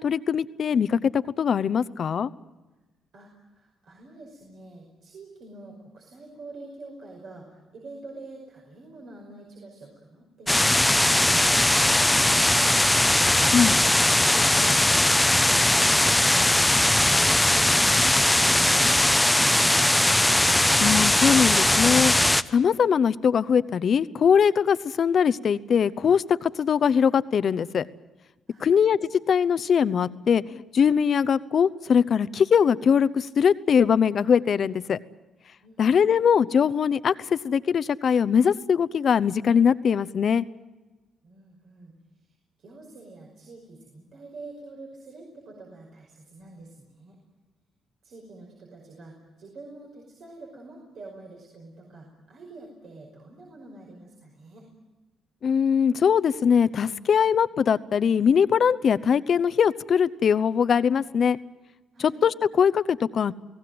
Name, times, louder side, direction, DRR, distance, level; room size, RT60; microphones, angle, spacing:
voice 1, 0.0-2.3 13.5-13.8 20.8-22.1 22.5-27.9 28.6-29.0 29.3-35.0 35.8-40.5 55.4-61.4 62.0-63.3, left 7 dB, 55° left, 16 dB, 0.8 m, -21 dB
voice 2, 3.1-12.8 13.4-16.3 16.7-20.2 28.5-28.8 35.6-35.9 41.2-41.9 42.2-47.2 48.0-54.7 61.9-62.2, right 2 dB, 65° right, -1 dB, 5.5 m, -46 dB
sound 1, 10.5-22.4, left 1 dB, 10° left, 0.8 m, -20 dB
30.0 x 18.0 x 7.8 m, 1.2 s
cardioid pair, 90°, 0 cm